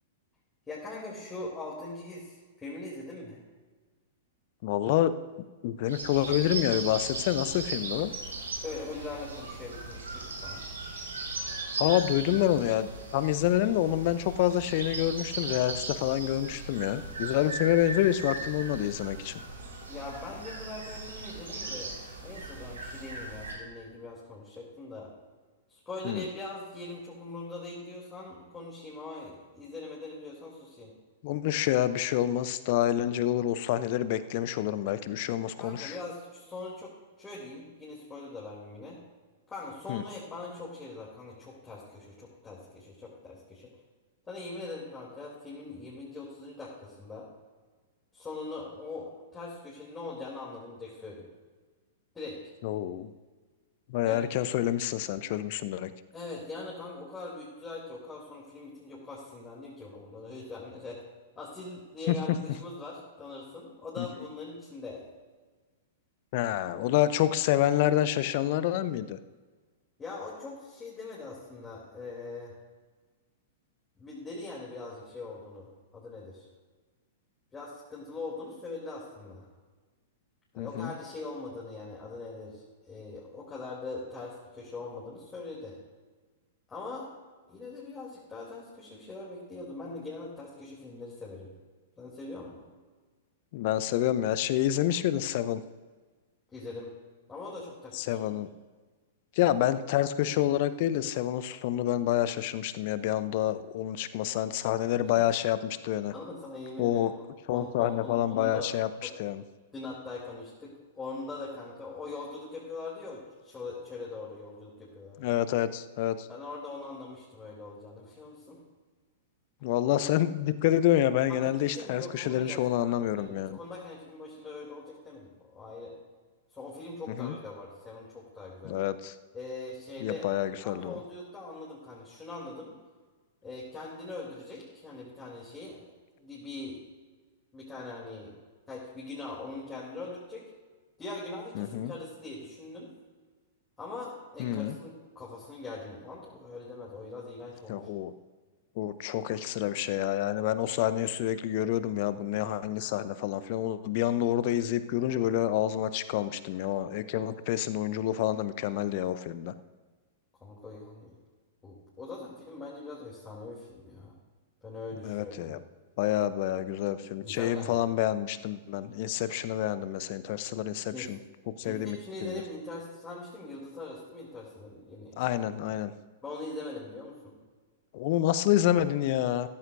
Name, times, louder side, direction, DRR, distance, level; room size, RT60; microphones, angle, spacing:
voice 1, 0.7-3.4 8.6-10.6 17.5-17.6 19.8-25.1 25.7-30.9 35.6-39.0 39.5-43.7 44.3-47.3 48.1-51.3 52.1-52.4 54.0-54.3 56.1-61.0 61.3-65.0 66.6-66.7 70.0-72.5 74.0-76.5 77.5-79.4 80.5-85.8 86.7-87.1 87.5-91.5 92.0-92.6 96.5-96.9 97.3-98.4 105.0-105.3 106.1-107.2 107.5-108.7 109.0-109.1 109.7-115.3 116.3-118.6 121.3-125.9 126.5-128.8 129.3-130.3 130.6-132.7 133.4-135.9 136.2-136.8 137.5-138.3 138.7-140.4 141.0-142.9 143.8-147.9 160.4-161.1 161.6-164.1 164.6-165.6 167.2-167.8 170.9-171.1 171.6-175.3 176.2-177.3, left 3 dB, 15° left, -6 dB, 3.1 m, -42 dB
voice 2, 4.6-5.1 5.6-8.1 11.8-19.4 26.0-26.2 31.2-36.0 39.9-40.0 52.6-53.1 53.9-55.9 62.1-62.2 64.0-64.1 66.3-69.2 80.6-80.9 93.5-95.6 97.9-98.5 99.4-106.1 106.8-107.1 107.5-109.4 115.2-116.3 119.6-123.6 127.1-127.4 128.6-129.1 130.0-131.0 141.5-141.9 144.4-144.8 147.7-148.1 148.8-159.5 165.0-165.6 166.0-171.2 171.5-172.4 175.2-175.9 177.9-179.5, left 12 dB, 50° left, 14 dB, 0.6 m, -28 dB
sound 1, 5.9-23.5, right 3 dB, 75° right, 3.7 m, -38 dB
15.0 x 14.0 x 2.6 m, 1.4 s
figure-of-eight pair, 105°, 0 cm